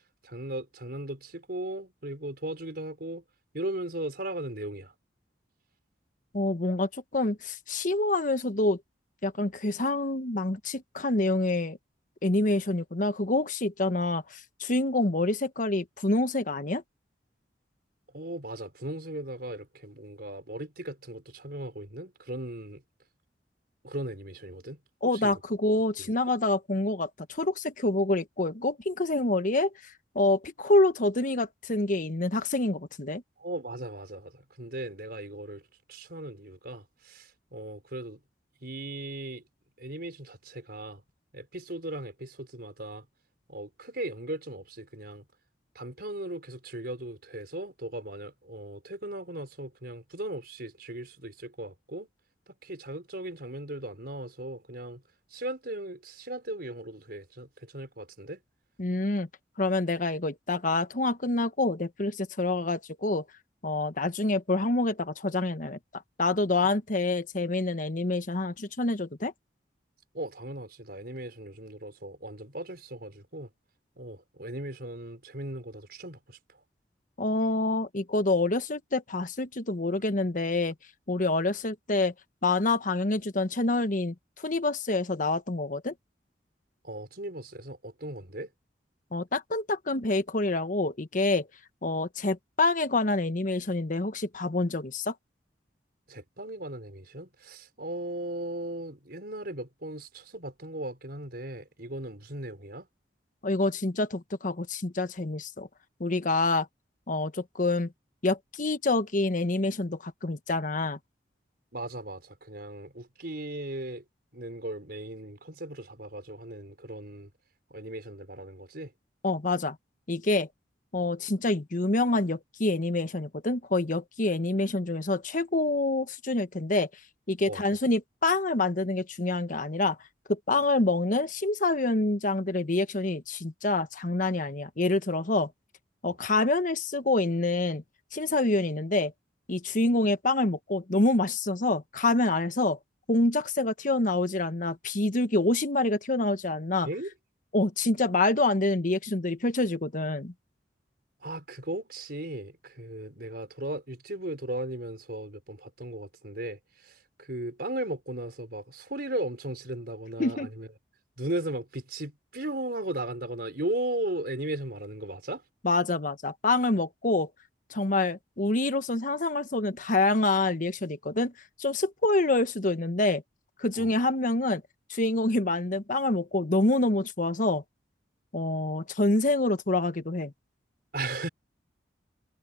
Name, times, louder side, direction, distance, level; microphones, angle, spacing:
voice 1, 0.2-3.2 3.5-4.9 18.1-22.8 23.8-24.8 25.1-25.4 33.4-35.6 35.9-38.2 38.6-39.4 39.8-41.0 41.3-43.1 43.5-45.3 45.7-52.1 52.6-55.0 55.3-58.4 70.1-73.5 74.0-76.4 86.8-88.5 96.1-102.9 111.7-114.0 114.3-117.3 117.7-118.9 127.5-127.7 136.0-136.1 146.8-147.1 151.2-160.7 161.2-165.4 173.8-173.9 180.9-181.3, right 1 dB, 60° right, 5.6 m, -37 dB
voice 2, 6.3-8.8 9.2-11.8 12.2-16.8 25.0-33.2 58.8-59.3 59.6-63.2 63.6-65.8 66.2-69.3 77.2-80.7 81.1-82.1 82.4-84.1 84.4-85.9 89.1-91.5 91.8-95.1 103.4-105.7 106.0-106.7 107.1-107.9 108.2-111.0 119.2-119.8 120.1-120.5 120.9-126.9 127.3-130.0 130.3-135.5 136.0-137.8 138.1-139.1 139.5-142.8 143.1-146.9 147.5-150.3 160.2-160.5 165.6-167.3 167.7-171.3 171.6-173.2 173.6-174.6 174.9-177.6 178.3-180.3, left 2 dB, 45° left, 1.1 m, -27 dB
head